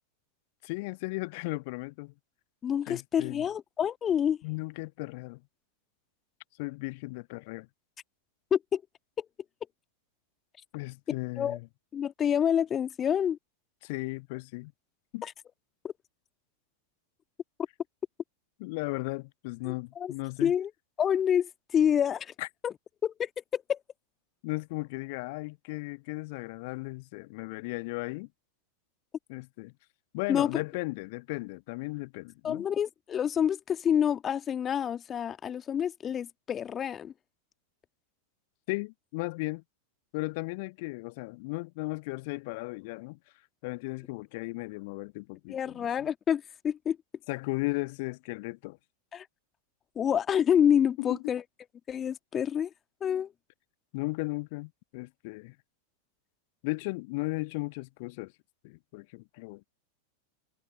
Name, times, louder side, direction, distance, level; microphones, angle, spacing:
voice 1, 0.6-2.1 2.9-3.4 4.4-5.4 6.6-7.7 10.7-11.7 13.8-14.7 15.1-15.2 18.6-20.5 22.4-22.5 24.4-28.3 29.3-29.7 30.1-32.7 38.7-39.6 40.1-43.2 43.6-46.1 47.3-48.8 51.0-51.3 53.9-55.5 56.6-58.3 58.6-59.6, left 25 dB, 50° left, 1.3 m, -36 dB
voice 2, 2.6-4.4 8.5-8.8 9.2-9.3 11.4-11.6 11.9-13.4 15.2-15.3 15.8-15.9 19.7-20.1 20.4-20.7 21.0-22.3 22.6-22.7 23.0-23.8 30.3-30.6 32.4-37.1 45.5-47.0 49.1-49.3 50.0-51.4 51.9-52.7 53.0-53.3, left 8 dB, 25° left, 1.8 m, -28 dB
figure-of-eight pair, 90°, 0 cm